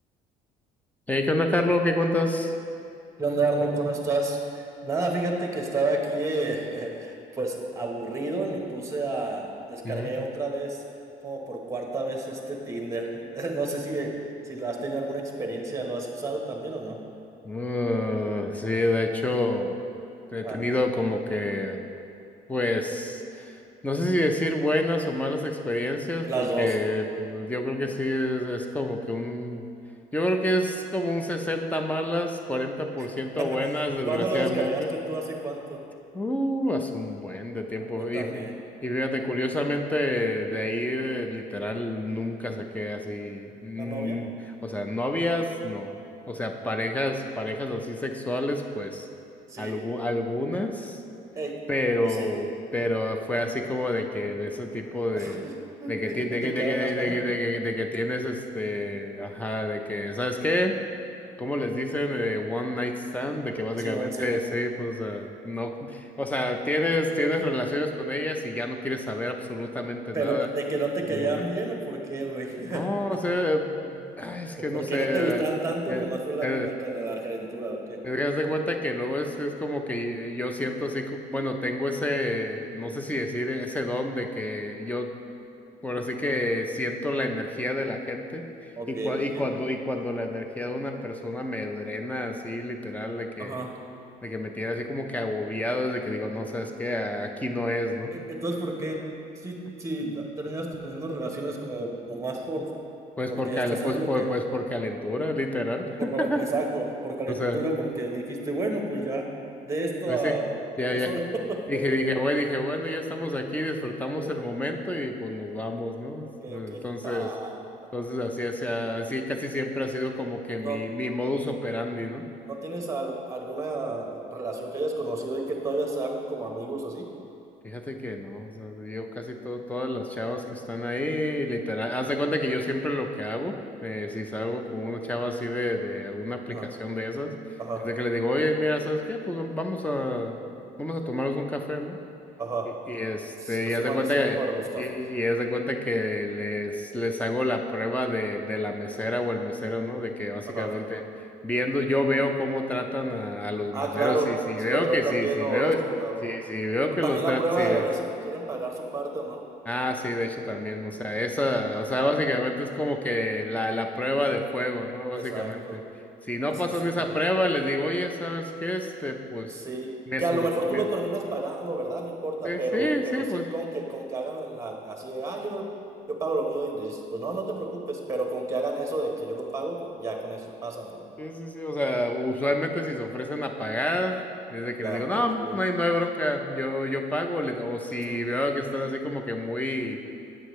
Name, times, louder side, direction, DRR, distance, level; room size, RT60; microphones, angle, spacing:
voice 1, 1.1-2.5 9.8-10.1 17.4-19.8 20.3-21.9 22.5-23.6 23.8-29.6 30.1-34.9 36.1-38.5 38.8-44.3 44.6-45.9 46.3-49.1 49.6-51.0 51.7-55.4 55.9-60.8 61.4-70.5 71.1-71.4 72.6-75.4 75.9-76.1 76.4-76.7 78.0-85.1 85.8-88.4 88.9-93.6 94.2-98.1 103.2-106.5 107.3-107.6 110.1-110.4 110.8-111.1 111.7-117.3 117.9-122.3 127.6-137.3 137.8-140.4 140.8-142.0 142.9-144.4 144.8-151.0 151.4-155.8 156.2-157.8 159.7-165.8 166.3-169.6 170.1-170.8 172.4-173.5 181.2-184.2 184.5-190.0, left 1 dB, 10° left, 4 dB, 0.5 m, -29 dB
voice 2, 3.2-10.8 11.2-14.1 14.4-17.0 20.4-20.6 26.2-26.8 33.0-33.1 33.4-33.7 34.0-35.8 38.0-38.5 43.8-44.2 46.6-46.8 49.5-49.8 51.3-51.5 52.0-52.3 55.1-57.1 63.8-64.4 70.1-72.9 74.7-78.0 88.8-89.4 93.4-93.7 98.1-99.0 99.4-102.7 103.3-104.3 106.0-109.3 109.6-111.6 114.2-114.4 116.2-117.6 120.6-120.8 122.4-127.1 136.5-136.7 137.6-137.8 142.4-142.7 143.5-144.8 150.5-150.7 153.7-154.3 154.6-156.4 157.0-159.4 165.1-165.8 166.6-167.1 169.5-169.9 170.2-175.7 176.1-181.0 184.8-185.0 185.4-185.6 188.1-188.2, right 2 dB, 15° right, 1 dB, 1.0 m, -30 dB
8.7 x 6.4 x 3.1 m, 2.7 s
cardioid pair, 110°, 17 cm